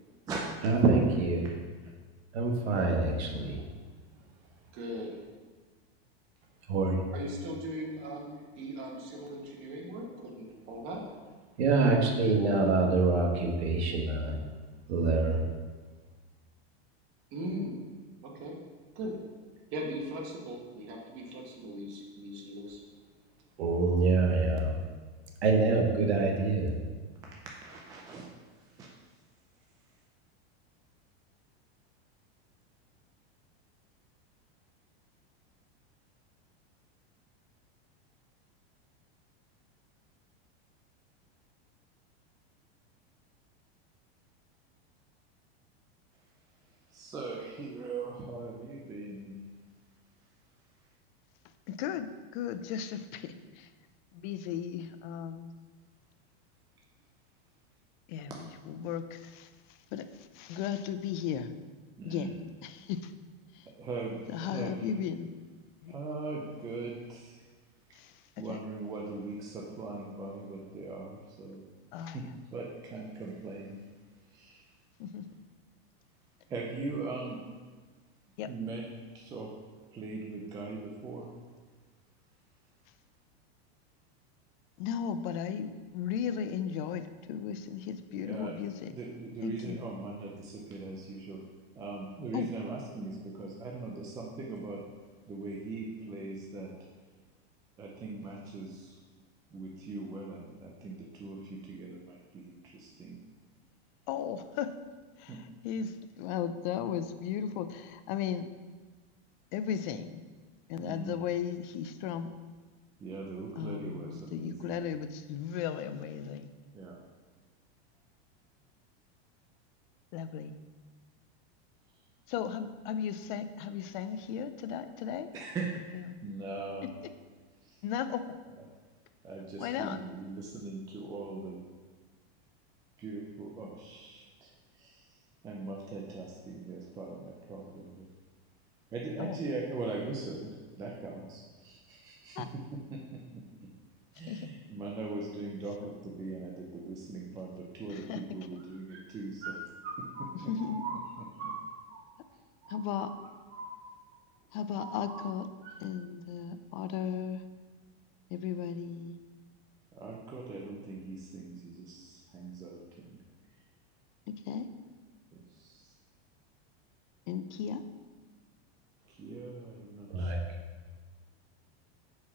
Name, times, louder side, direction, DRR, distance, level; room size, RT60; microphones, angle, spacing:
voice 1, 0.6-1.4 2.3-3.6 6.7-7.0 11.6-14.4 14.9-15.4 23.6-24.7 25.4-26.7 170.1-170.4, right 3 dB, 85° right, 2 dB, 1.2 m, -26 dB
voice 2, 4.7-5.1 7.1-8.3 8.6-11.0 17.3-17.7 18.2-18.5 18.9-19.1 19.7-22.8 148.9-149.0 149.4-149.5 149.8-151.0 151.4-151.6 151.9-152.0 152.6-153.1 153.5-153.7 154.1-154.2 154.8-155.2 155.6-155.8, right 1 dB, 40° right, -1 dB, 1.3 m, -39 dB
voice 3, 27.6-28.3 28.6-28.9 46.9-49.4 62.0-62.4 63.7-65.0 65.9-67.4 68.4-71.6 72.0-72.3 72.5-73.8 74.3-74.6 76.5-77.4 78.5-78.8 79.1-79.5 79.9-81.3 88.2-88.5 88.9-91.4 91.8-94.8 95.3-96.7 97.8-99.0 99.5-103.2 105.3-105.4 110.8-111.2 113.0-114.8 116.7-116.9 125.3-126.9 127.6-127.8 129.2-131.6 133.0-134.5 134.8-135.1 135.4-138.1 138.9-143.7 144.1-149.5 150.4-150.5 159.9-163.2 165.3-165.9 169.1-170.3, right 3 dB, 10° right, -2 dB, 0.3 m, -41 dB
voice 4, 51.7-53.7 54.1-55.5 58.1-58.3 58.7-59.5 59.9-61.5 62.1-62.3 62.6-63.1 63.5-63.7 64.3-65.3 65.8-66.0 67.9-68.2 68.5-68.6 71.9-72.2 75.0-75.3 78.4-78.5 84.8-88.9 89.4-89.8 92.3-92.5 104.1-104.7 105.2-108.5 109.5-110.2 110.7-112.3 113.6-116.5 120.1-120.6 122.3-125.3 125.9-126.3 127.8-128.3 129.6-130.0 139.2-139.4 142.4-142.5 144.3-144.5 145.8-145.9 147.9-148.2 150.5-150.8 152.7-153.1 154.5-155.5 155.8-157.4 158.3-159.2 164.3-164.7 167.3-167.8, left 8 dB, 50° left, 11 dB, 0.5 m, -36 dB
4.8 x 4.2 x 5.7 m, 1.4 s
supercardioid pair, 145°, 32 cm